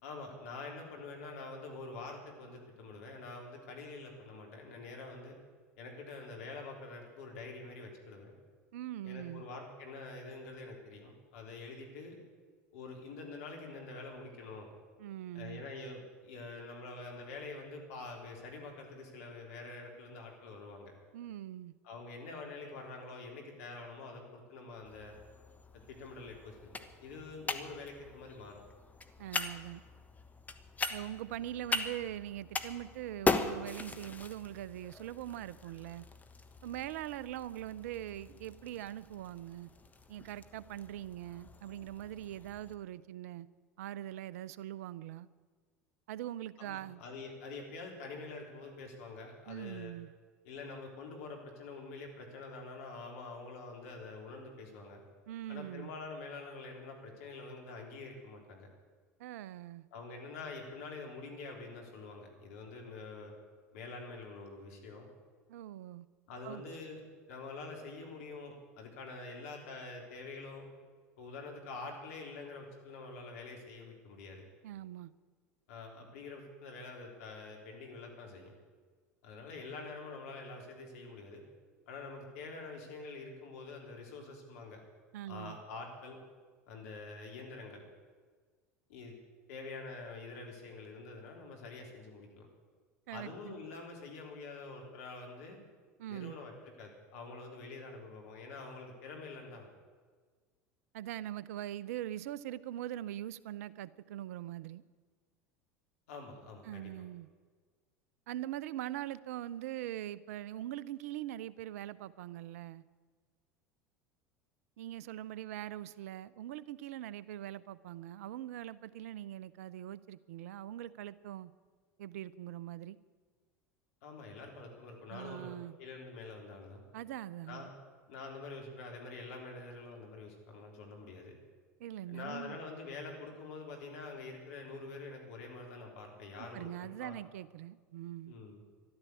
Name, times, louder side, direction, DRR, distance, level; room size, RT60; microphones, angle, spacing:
voice 1, 0.0-5.4 5.8-8.3 9.0-12.2 12.7-14.7 15.3-20.9 21.8-25.2 25.7-28.6 46.6-49.9 50.4-55.0 55.5-58.7 59.9-63.3 63.7-65.1 66.3-67.0 67.3-70.7 71.2-74.4 75.7-78.5 79.2-81.4 81.9-84.8 85.3-86.2 86.7-87.8 88.9-89.2 89.5-92.5 93.1-95.6 96.1-99.7 106.1-106.9 124.0-126.8 127.5-127.7 128.1-131.3 132.1-137.2 138.3-138.6, left 3 dB, 70° left, 2 dB, 3.7 m, -46 dB
voice 2, 8.7-9.5 15.0-15.6 21.1-21.7 29.2-29.8 30.9-36.1 36.6-39.7 40.1-43.5 43.8-45.3 46.1-47.0 49.5-50.1 55.3-55.9 59.2-59.8 65.5-66.1 66.4-66.6 74.6-75.1 85.1-85.6 93.1-93.6 96.0-96.3 100.9-104.8 106.6-107.3 108.3-112.8 114.8-121.5 122.0-123.0 125.1-125.7 126.9-127.7 131.8-132.6 136.5-138.3, right 13 dB, 70° right, 19 dB, 0.6 m, -42 dB
sound 1, 24.9-42.7, left 4 dB, 20° left, 1.3 m, -41 dB
13.0 x 12.0 x 8.4 m, 1.5 s
hypercardioid pair, 75°, 8 cm